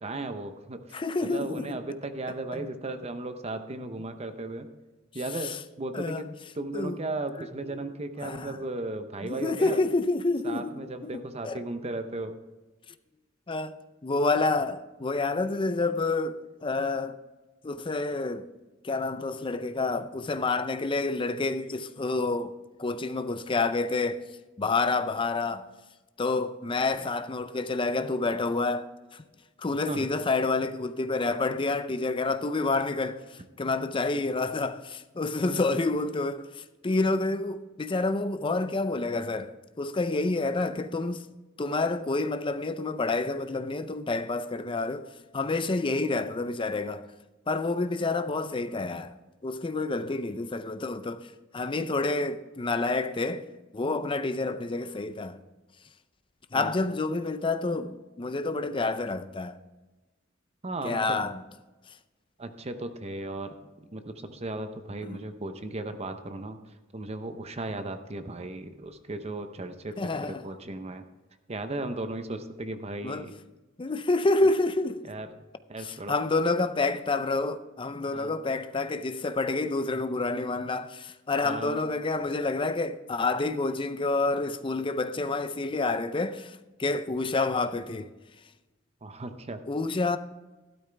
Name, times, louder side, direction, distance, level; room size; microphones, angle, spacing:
voice 1, 0.0-4.7 5.1-6.3 6.5-9.8 10.4-12.3 29.9-30.1 35.4-35.8 56.5-56.7 60.6-61.2 62.4-71.0 71.5-73.3 75.0-75.3 75.7-76.2 78.1-78.3 81.4-81.9 89.0-89.6, right 2 dB, 30° right, 0.7 m, -36 dB
voice 2, 0.9-1.8 5.4-5.6 5.9-6.3 6.7-7.0 8.2-8.6 9.2-11.6 13.5-13.8 14.0-17.2 17.6-18.5 18.8-22.5 22.8-24.2 24.6-25.7 26.2-29.2 29.6-41.3 41.6-47.1 47.5-49.1 49.4-53.5 53.7-55.4 56.5-59.6 60.8-61.4 65.0-65.2 70.0-70.4 73.0-73.3 73.8-75.1 75.8-88.1 89.7-90.2, left 3 dB, 25° left, 0.5 m, -28 dB
13.0 x 12.0 x 3.4 m
head